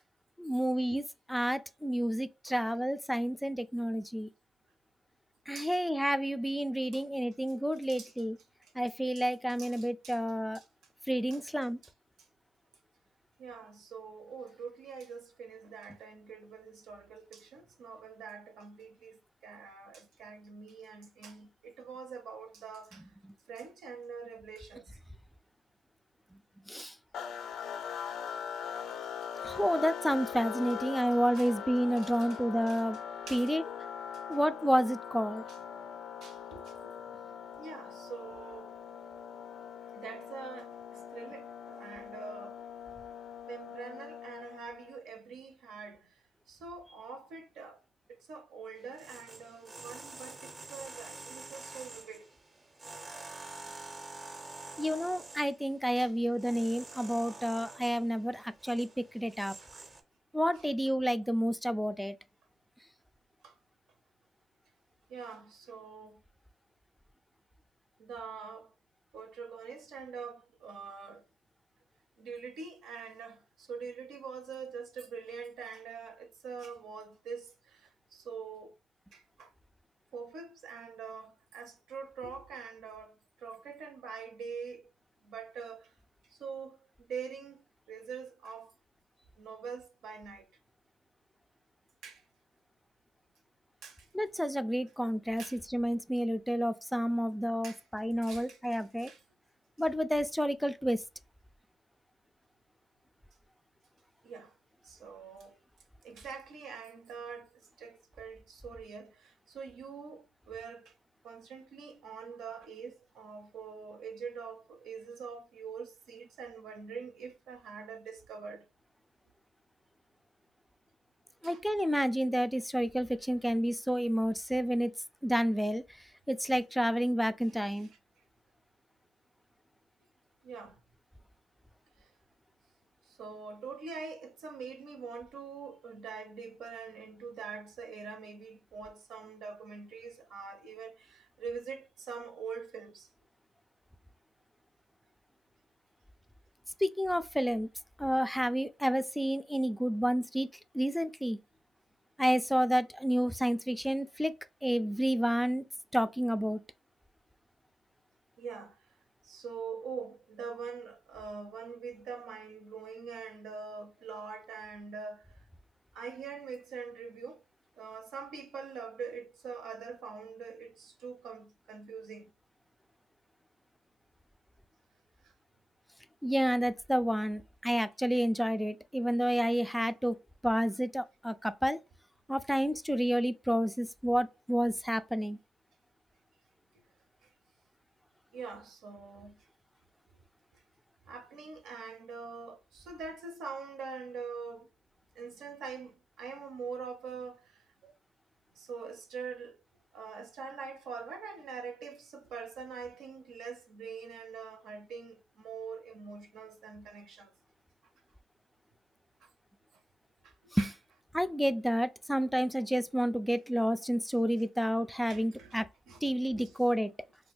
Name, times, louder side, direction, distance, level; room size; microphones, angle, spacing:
voice 1, 0.4-1.0 1.3-4.3 5.5-8.4 8.8-10.6 11.1-11.8 26.7-27.0 29.4-33.0 33.3-33.6 34.3-35.4 54.8-59.6 60.3-62.1 94.1-99.1 99.8-101.0 121.4-124.9 125.2-125.8 126.3-127.9 146.8-147.7 148.0-150.5 150.7-151.4 152.2-154.3 154.6-155.6 155.9-156.6 176.2-180.2 180.4-181.8 182.3-185.4 210.5-210.7 211.1-215.7 216.0-216.9, equal, ahead, 0.3 m, -30 dB
voice 2, 9.6-10.2 10.5-10.6 11.3-11.4 13.4-23.1 23.5-25.0 26.8-26.9 31.3-31.5 32.0-32.4 32.7-32.8 33.3-33.5 34.1-34.2 35.5-35.6 36.2-36.9 37.6-38.7 39.9-42.6 43.5-46.1 46.5-47.8 48.1-52.2 56.0-56.1 59.7-59.8 60.5-60.7 63.4-63.6 65.1-66.2 68.0-68.7 69.1-71.2 72.2-78.7 79.1-79.5 80.1-84.9 85.2-85.9 86.3-87.6 87.9-88.7 89.4-90.4 92.0-92.2 93.8-94.1 95.4-95.6 97.6-97.8 98.2-99.2 104.2-104.5 104.8-105.6 106.0-107.5 107.8-110.9 111.2-118.6 121.4-121.6 127.8-127.9 130.4-130.8 133.1-143.1 158.4-158.8 159.2-165.3 165.9-167.4 167.8-172.3 175.2-175.3 188.3-189.4 191.0-194.7 195.1-197.5 197.8-197.9 198.6-199.6 199.9-207.3 210.2-210.7 215.1-216.0 216.3-216.6, right 5 dB, 80° right, 0.7 m, -44 dB
sound 1, 27.1-45.0, left 8 dB, 75° left, 0.4 m, -42 dB
sound 2, 48.8-60.0, right 2 dB, 30° right, 0.7 m, -48 dB
2.5 x 2.2 x 4.0 m
cardioid pair, 90°, 0 cm